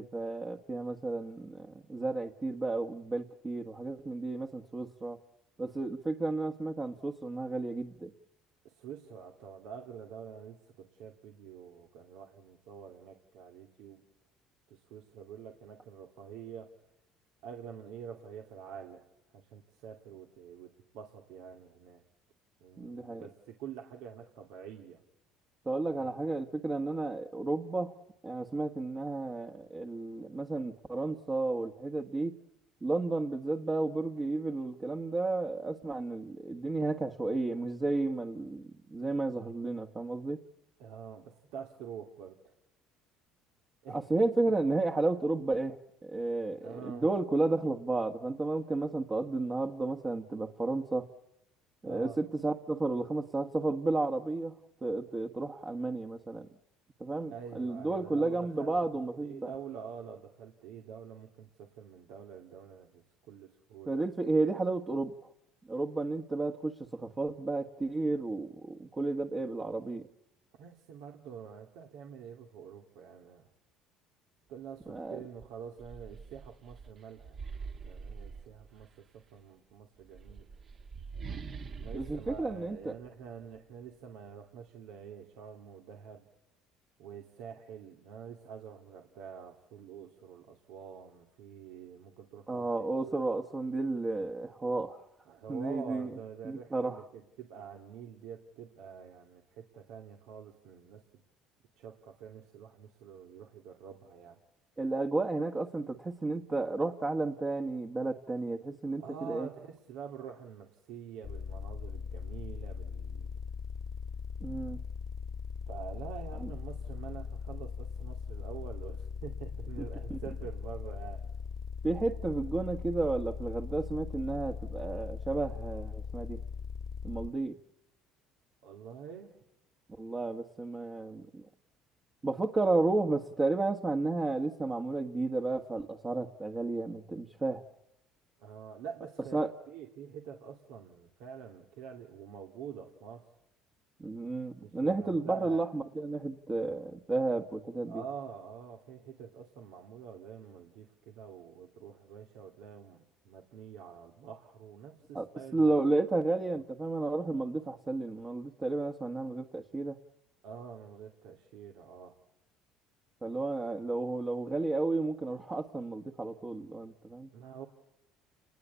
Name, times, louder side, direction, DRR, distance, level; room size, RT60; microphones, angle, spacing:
voice 1, 0.0-5.2 5.6-8.1 22.8-23.3 25.6-27.9 28.2-32.3 32.8-40.4 43.9-45.8 46.0-51.0 51.8-54.5 54.8-56.5 57.0-59.5 63.9-65.3 65.7-70.1 74.9-75.2 81.9-82.9 92.5-95.0 95.5-96.1 96.4-97.0 104.8-109.5 114.4-114.8 116.4-116.5 120.1-120.2 121.8-126.4 127.0-127.6 130.0-131.5 132.2-137.6 139.3-139.5 144.0-148.0 155.1-155.3 155.5-160.0 163.2-167.3, right 2 dB, 25° right, 2 dB, 1.6 m, -32 dB
voice 2, 8.6-14.0 14.7-16.7 17.4-19.0 19.3-22.0 22.6-25.0 26.0-26.1 40.8-42.5 43.8-44.0 46.6-47.1 51.8-52.2 57.3-58.8 59.2-64.1 70.6-73.5 74.5-77.4 77.8-80.5 81.8-86.2 87.0-92.7 95.3-101.0 101.8-104.4 109.0-113.4 115.7-121.2 128.6-129.4 138.4-143.3 144.6-145.7 147.9-155.8 156.5-156.6 160.4-162.2 166.8-166.9 167.3-167.7, right 7 dB, 80° right, 2 dB, 2.7 m, -47 dB
sound 1, 74.9-75.0 75.4-79.0 80.0-83.6, right 5 dB, 40° right, 1.8 m, -45 dB
sound 2, 111.2-127.3, left 6 dB, 45° left, 1.6 m, -40 dB
30.0 x 20.5 x 8.4 m, 0.88 s
cardioid pair, 110°, 0 cm